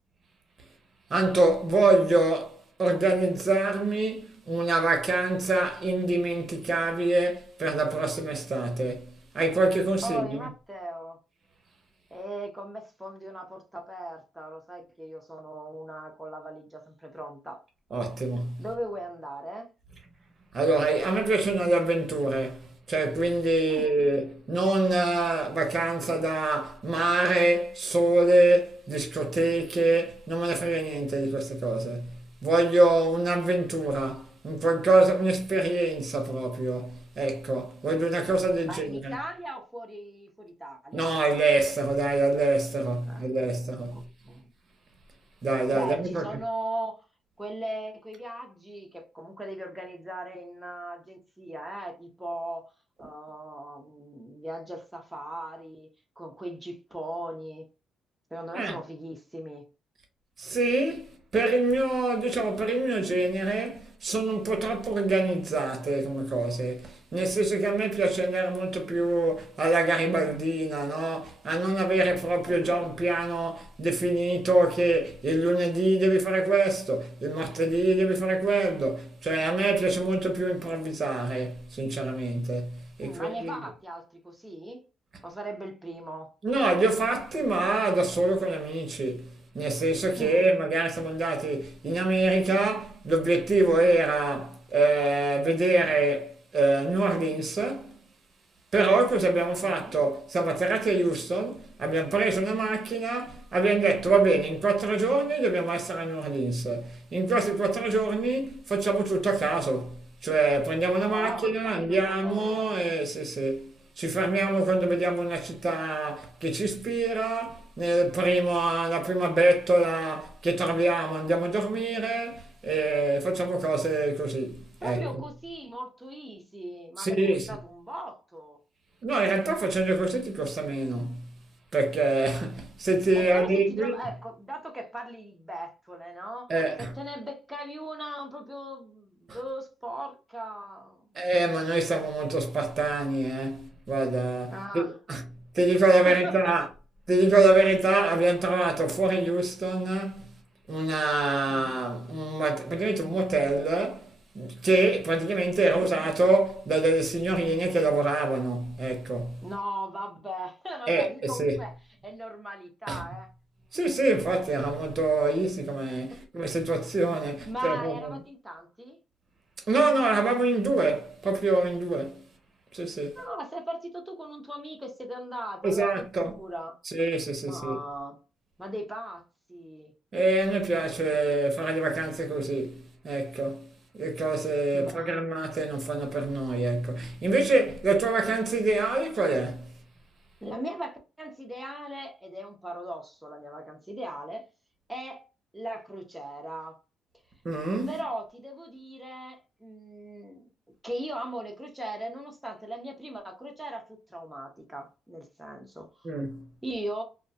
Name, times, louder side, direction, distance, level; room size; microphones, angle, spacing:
voice 1, 1.1-10.5 17.9-18.6 20.5-39.1 40.9-44.1 45.4-46.2 58.5-58.8 60.4-83.6 86.4-97.9 98.7-113.7 114.0-125.1 127.0-127.5 129.0-131.3 131.7-133.9 136.5-136.9 139.3-139.4 141.1-145.2 145.5-146.7 147.1-150.3 150.7-159.4 160.9-161.6 162.9-163.0 163.7-168.2 169.7-172.2 172.7-173.2 175.6-176.3 176.8-177.8 180.1-183.7 183.9-189.7 197.4-197.9 206.0-206.4, right 2 dB, 45° right, 0.8 m, -25 dB
voice 2, 10.0-11.2 12.1-17.6 18.6-19.7 23.7-23.9 38.6-41.2 43.0-43.3 43.9-44.5 45.7-47.0 47.4-52.7 53.0-55.9 56.2-57.7 58.3-59.7 72.5-72.6 83.0-84.8 85.2-86.3 90.2-90.4 99.6-99.9 111.1-112.8 124.8-127.2 127.5-128.6 133.1-136.5 136.8-141.2 144.5-145.0 146.0-146.5 155.7-155.9 159.4-161.7 162.0-163.3 166.1-166.2 167.5-169.0 173.2-176.8 177.4-178.2 178.6-179.2 179.5-179.9 184.7-185.1 190.4-194.4 194.9-195.3 195.5-196.8 197.9-200.5 200.8-206.0 206.6-207.0, right 1 dB, 10° right, 0.7 m, -38 dB
2.4 x 2.2 x 2.6 m
cardioid pair, 90°, 0 cm